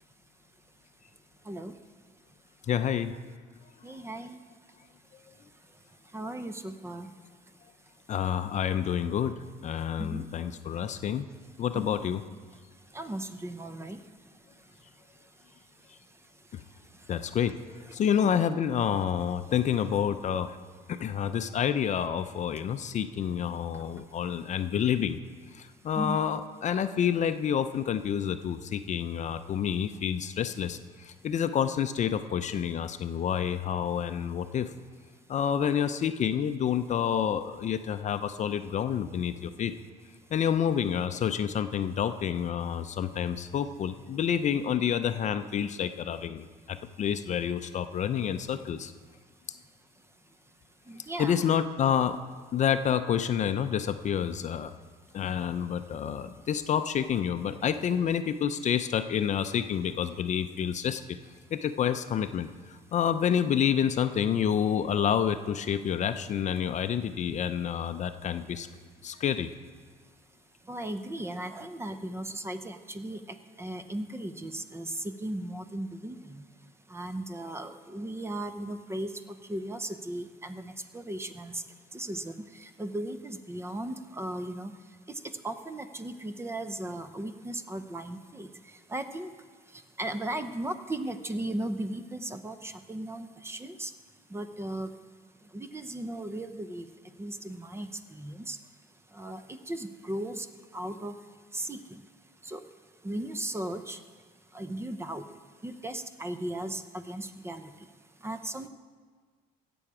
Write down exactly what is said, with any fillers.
Hello. Yeah, hi. Hey, hi. How are you so far? Uh, I am doing good, and Mm-hmm. thanks for asking. What about you? I'm also doing all right. That's great. So, you know, I have been uh, thinking about uh, uh, this idea of, uh, you know, seeking uh, or, and believing. Uh, and I feel like we often confuse the two. Seeking, uh, to me, feels restless. It is a constant state of questioning, asking why, how, and what if. Uh, when you're seeking, you don't uh, yet have a solid ground beneath your feet. And you're moving, uh, searching something, doubting, uh, sometimes hopeful. Believing, on the other hand, feels like arriving at a place where you stop running in circles. It is Yeah. not uh, that uh, question, you know, disappears, uh, and but uh, they stop shaking you. But I think many people stay stuck in uh, seeking because belief feels risky. It requires commitment. Uh, when you believe in something, you allow it to shape your action and your identity, and uh, that can be s- scary. Oh, I agree, and I think that you know society actually uh, encourages uh, seeking more than believing, and uh, we are you know praised for curiosity and then exploration and skepticism. But belief is beyond uh, you know it's it's often actually treated as uh, a weakness or blind faith. But I think, uh, but I do not think actually you know belief is about shutting down questions, but uh, because you know real belief, at least in my experience, uh, it just grows out of seeking. So when you search, uh, you doubt, you test ideas against reality, and some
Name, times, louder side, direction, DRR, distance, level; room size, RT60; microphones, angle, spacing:
voice 1, 1.4-1.7 3.8-4.4 6.1-7.1 10.0-10.3 11.7-12.0 12.9-14.0 16.9-17.1 17.8-18.3 23.7-23.8 25.9-26.2 50.9-51.6 70.7-76.4 76.9-81.6 81.9-84.7 85.1-89.3 89.7-93.9 94.3-94.9 95.5-96.9 97.2-98.6 99.1-100.5 100.7-101.2 101.5-102.0 102.4-102.6 103.0-104.0 104.5-105.2 105.6-107.9 108.2-108.7, right 1 dB, 15° right, 9 dB, 0.7 m, -37 dB
voice 2, 2.7-3.2 8.1-11.3 11.6-12.2 16.5-16.6 17.1-17.6 17.9-20.6 20.9-25.2 25.5-34.7 35.3-39.7 40.3-48.9 51.2-52.2 52.5-54.7 55.1-61.0 61.5-62.5 62.9-68.7 69.0-69.5, left 8 dB, 45° left, 10 dB, 0.5 m, -28 dB
17.0 x 6.9 x 4.9 m, 1.5 s
cardioid pair, 110°, 17 cm